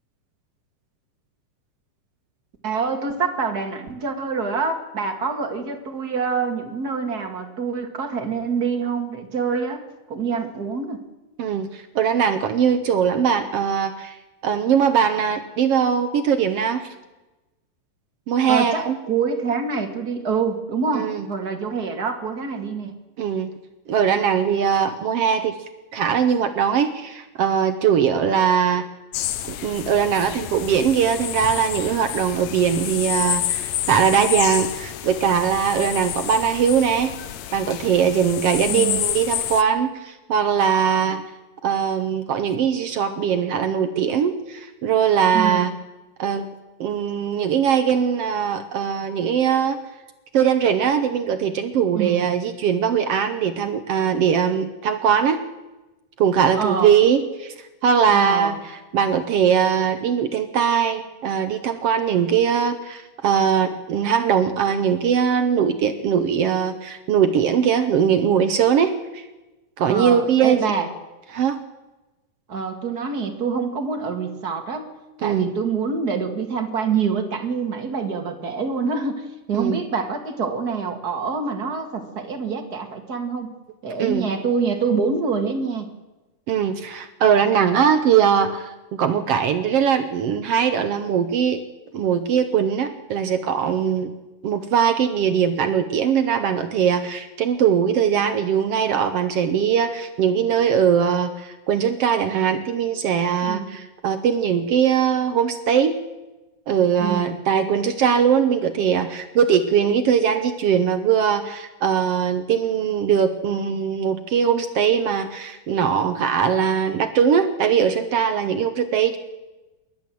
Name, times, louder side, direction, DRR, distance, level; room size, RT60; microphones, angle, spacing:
voice 1, 2.6-9.8 10.1-11.0 18.4-22.9 38.7-39.0 45.3-45.7 51.9-52.3 56.5-56.9 58.1-58.6 69.9-70.9 72.5-74.9 75.2-83.5 83.8-85.9 103.5-103.8 107.0-107.4, right 5 dB, 35° right, 5 dB, 2.1 m, -26 dB
voice 2, 11.4-14.2 14.4-16.9 18.3-19.0 20.9-21.3 23.2-23.5 23.9-25.6 25.9-28.8 29.5-37.1 37.5-41.2 41.6-45.7 46.2-46.5 46.8-49.8 50.3-55.4 56.2-57.5 57.8-69.2 69.8-70.7 71.3-71.6 75.2-75.5 79.5-79.8 84.0-84.3 86.5-91.6 91.9-94.1 94.4-106.0 106.7-119.2, right 7 dB, 65° right, 9 dB, 1.6 m, -20 dB
sound 1, 29.1-39.6, left 12 dB, 70° left, 2.0 m, -29 dB
28.0 x 12.0 x 7.7 m, 1.1 s
omnidirectional pair, 3.7 m